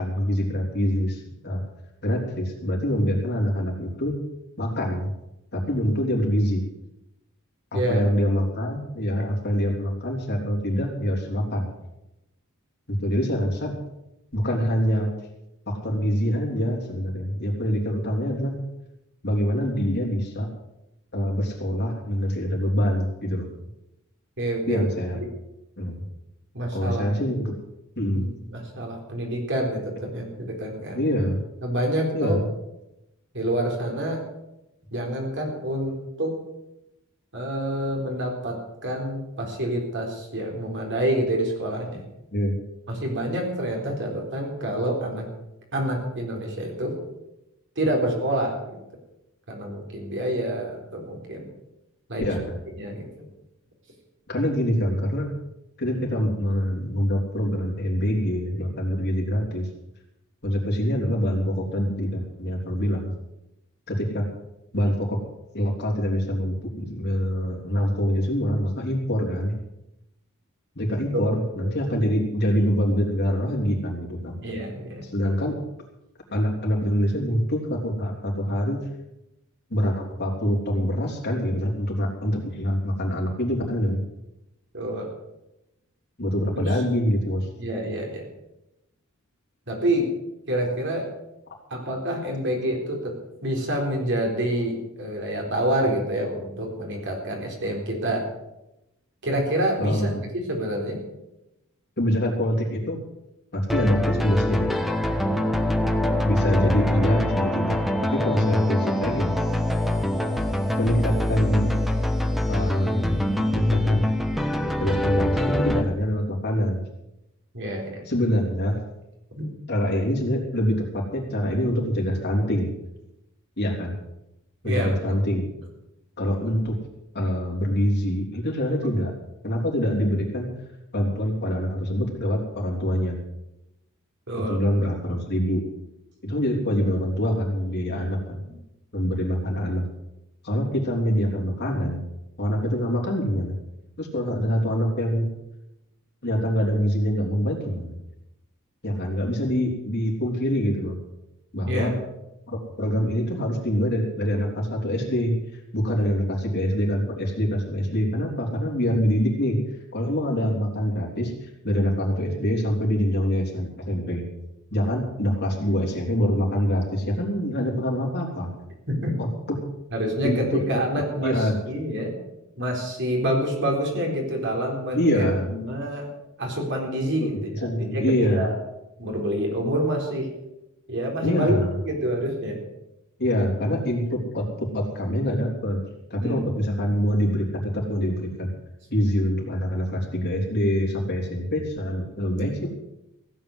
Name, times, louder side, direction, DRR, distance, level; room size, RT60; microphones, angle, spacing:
voice 1, 0.0-1.6 2.0-4.2 4.6-5.1 5.5-6.6 7.7-11.7 12.9-13.8 14.3-15.1 15.7-18.6 19.2-20.5 21.1-23.5 24.7-25.2 25.8-26.0 26.7-27.5 28.0-28.3 30.9-31.4 32.1-32.4 42.3-42.6 52.2-52.4 54.3-55.3 55.8-59.7 60.4-63.1 63.9-64.2 64.7-65.2 65.5-69.5 70.8-74.4 75.0-75.6 76.3-78.8 79.7-84.0 86.2-87.5 99.8-100.1 102.0-103.0 103.5-104.7 106.2-107.8 108.1-109.3 110.8-111.7 112.5-114.0 114.8-116.8 118.1-118.8 119.7-122.7 123.6-124.0 124.6-125.5 126.2-126.8 127.1-129.1 129.4-130.5 130.9-133.2 134.5-135.6 136.2-138.4 138.9-139.9 140.4-142.0 142.4-143.5 144.0-145.3 146.2-147.9 148.8-151.0 151.5-152.0 152.5-155.4 155.7-159.6 159.9-164.2 164.7-168.5 169.2-169.6 170.2-170.8 171.2-171.6 174.9-175.5 177.2-178.5 181.2-181.7 183.2-185.8 186.1-188.5 188.9-192.7, equal, 50° left, 0 dB, 3.5 m, -25 dB
voice 2, 24.4-24.9 26.5-27.1 28.1-31.0 31.6-32.4 33.3-34.2 34.9-36.3 37.3-38.6 38.8-42.0 42.9-45.3 45.7-47.0 47.8-48.8 49.5-51.5 52.1-52.3 52.8-53.2 55.9-56.1 71.1-71.3 71.6-71.7 74.4-75.0 82.4-82.5 84.7-85.1 86.6-86.7 87.6-88.2 89.7-90.1 90.5-91.1 91.7-93.1 93.4-98.2 99.2-101.0 105.8-106.2 117.5-118.0 119.4-119.5 124.6-125.2 134.3-134.6 138.5-138.6 151.6-152.0 168.9-169.1 169.9-171.3 171.7-172.1 172.6-176.1 176.4-177.3 177.6-178.5 179.0-180.3 180.9-181.5 181.8-182.6 186.2-186.9, right 1 dB, 55° right, 1 dB, 4.1 m, -27 dB
sound 1, 103.7-115.8, left 1 dB, ahead, 1.1 m, -24 dB
16.0 x 9.0 x 8.0 m, 0.90 s
head